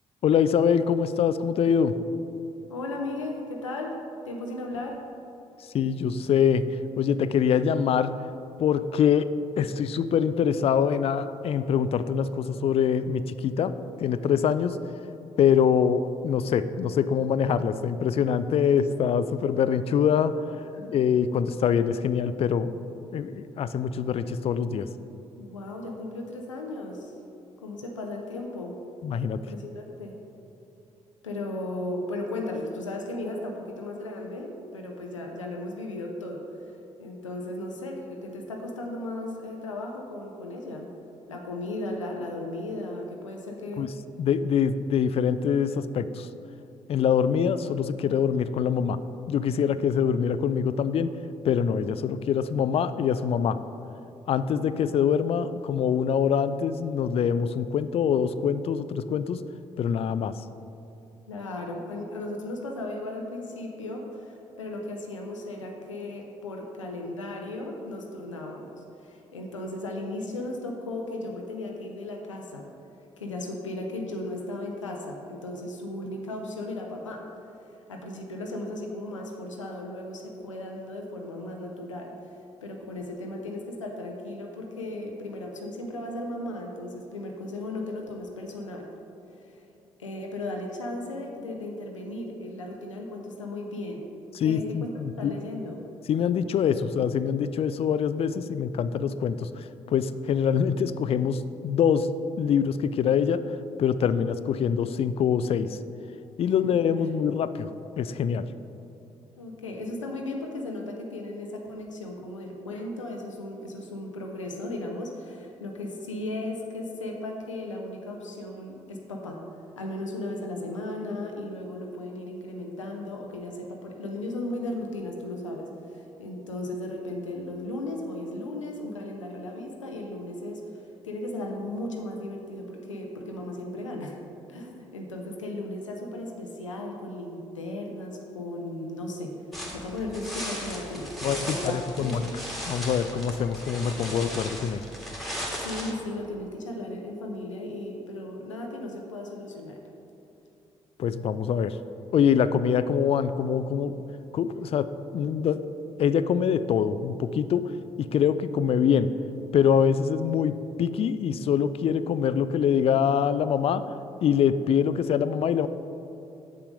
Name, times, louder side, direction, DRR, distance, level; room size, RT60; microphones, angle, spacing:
voice 1, 0.2-1.9 5.7-6.6 7.0-8.1 8.6-9.3 9.6-13.7 14.0-14.8 15.4-20.3 20.9-22.7 23.1-24.9 29.0-29.4 43.8-43.9 44.2-46.3 46.9-49.0 49.3-51.1 51.4-53.6 54.3-59.4 59.8-60.4 94.4-95.3 96.1-102.1 102.4-103.4 103.8-105.8 106.4-107.7 108.0-108.4 141.2-142.2 142.7-144.8 151.0-151.8 152.1-154.0 154.3-154.9 155.1-155.6 156.0-157.7 158.0-159.1 159.5-163.8 164.2-165.7, left 7 dB, 40° left, 13 dB, 0.4 m, -24 dB
voice 2, 2.7-5.0 20.7-20.9 25.4-27.1 27.6-28.8 29.5-30.2 31.2-36.7 37.0-40.9 41.3-43.9 61.3-68.7 69.0-72.7 73.2-77.2 77.6-88.9 89.4-89.6 90.0-94.1 94.4-94.9 95.2-95.8 106.7-106.8 109.4-119.4 119.8-134.2 134.5-139.3 139.7-142.4 145.6-149.8, left 1 dB, 85° left, 1 dB, 0.6 m, -36 dB
sound 1, 139.5-145.9, equal, ahead, 1.9 m, -36 dB
7.3 x 6.8 x 5.0 m, 2.8 s
figure-of-eight pair, 40°, 16 cm